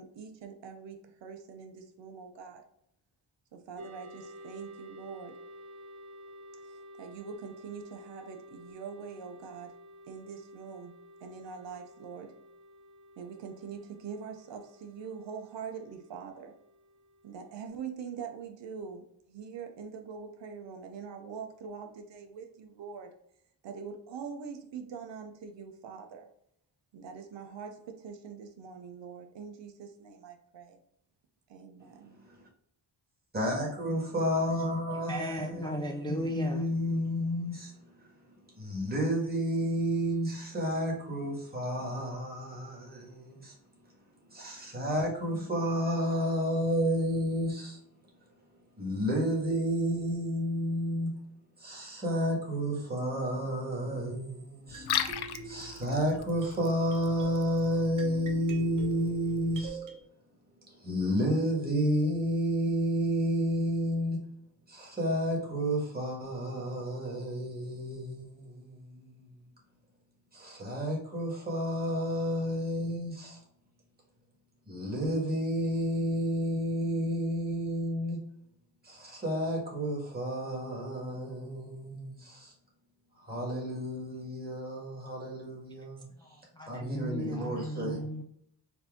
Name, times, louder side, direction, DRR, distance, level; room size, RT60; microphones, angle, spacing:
voice 1, 0.0-2.6 3.5-5.4 6.6-9.8 10.0-12.3 13.2-16.5 17.2-23.1 23.6-26.3 26.9-30.8 31.5-32.2, right 6 dB, 85° right, 5 dB, 0.8 m, -43 dB
sound 1, 3.8-17.7, equal, 65° right, 1.3 m, -52 dB
voice 2, 33.3-37.7 38.6-43.5 44.3-47.8 48.8-51.1 51.6-54.9 55.4-59.8 60.8-64.2 64.7-69.3 70.3-73.4 74.7-78.2 78.8-82.5 83.2-86.1 86.7-88.0, equal, 20° right, -3 dB, 1.7 m, -31 dB
voice 3, 35.1-36.7 86.1-88.2, equal, 10° left, 1 dB, 0.3 m, -36 dB
Liquid, 54.7-59.7, left 9 dB, 65° left, 0.5 m, -38 dB
sound 2, 54.7-60.0, right 3 dB, 45° right, 0.9 m, -46 dB
4.7 x 2.7 x 3.6 m, 0.71 s
wide cardioid pair, 150°, 43 cm